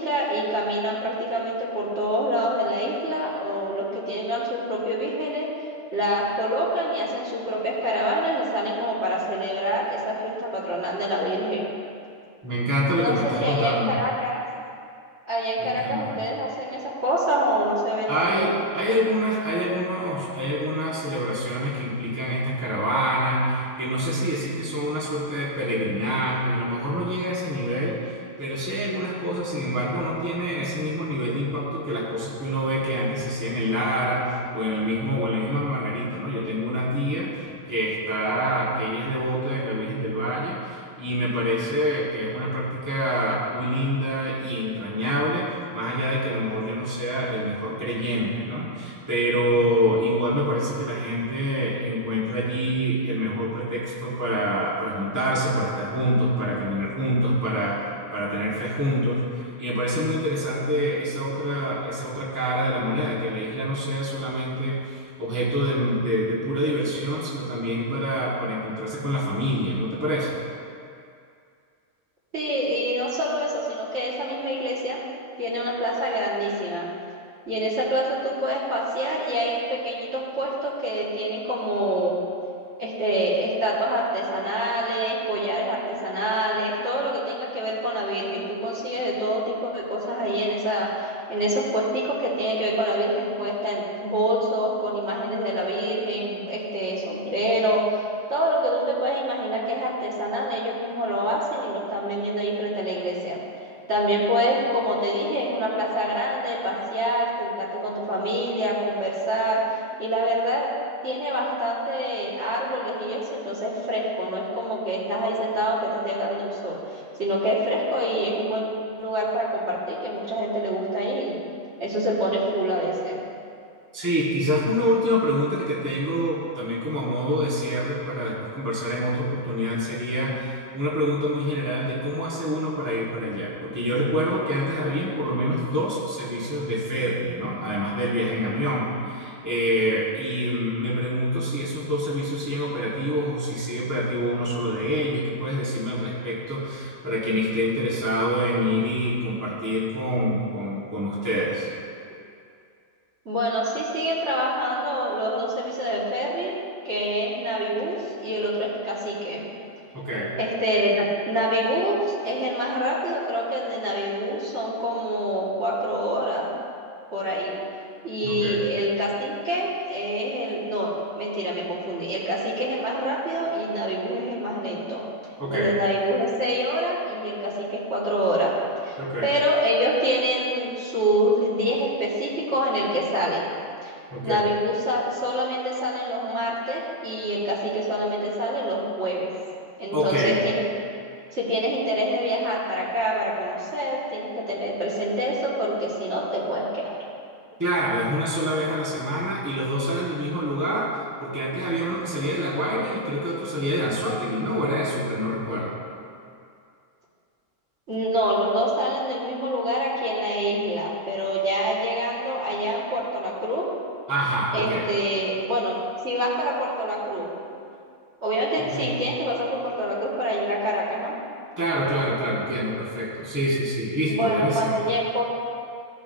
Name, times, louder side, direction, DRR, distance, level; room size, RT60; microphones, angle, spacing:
voice 1, 0.0-5.5 5.9-11.7 13.0-14.4 15.3-18.5 72.3-75.0 75.4-76.9 77.5-82.2 82.8-109.6 110.0-110.7 111.0-118.7 119.0-121.4 121.8-123.2 153.3-156.5 156.8-159.5 160.4-162.0 162.2-166.5 167.1-167.5 168.0-175.1 175.5-178.5 178.8-183.5 183.8-183.9 184.2-189.3 189.8-190.6 191.3-196.8 207.9-213.6 214.5-215.8 216.0-217.3 218.2-221.1 224.1-225.2, equal, 60° right, -7 dB, 2.0 m, -26 dB
voice 2, 12.4-14.0 15.6-16.2 18.1-70.3 123.9-151.7 159.9-160.4 168.2-168.6 175.4-175.7 179.0-179.3 184.1-184.4 189.9-190.4 197.6-200.9 201.2-205.7 214.1-214.8 218.6-218.9 221.6-224.8, equal, 15° right, -6 dB, 1.3 m, -26 dB
15.5 x 5.5 x 2.6 m, 2.4 s
omnidirectional pair, 1.4 m